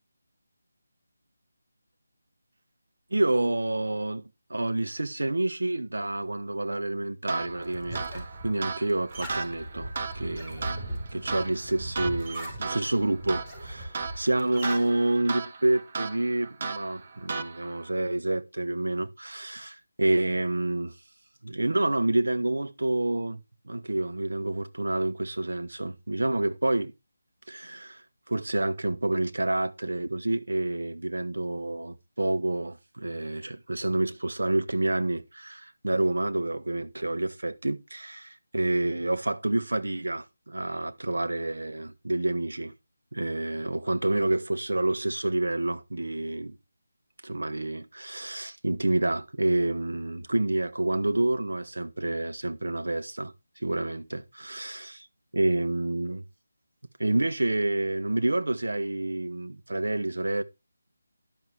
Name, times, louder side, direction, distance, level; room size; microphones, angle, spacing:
voice 1, 3.1-4.2 4.5-21.0 21.4-23.4 23.6-26.9 27.5-42.7 43.1-46.6 47.2-55.1 55.3-56.2 57.0-60.4, right 2 dB, 65° right, 1.6 m, -28 dB
sound 1, 7.3-17.9, right 4 dB, 40° right, 1.3 m, -37 dB
sound 2, 7.4-14.9, right 1 dB, 15° right, 4.4 m, -39 dB
11.5 x 11.0 x 3.4 m
figure-of-eight pair, 155°, 0 cm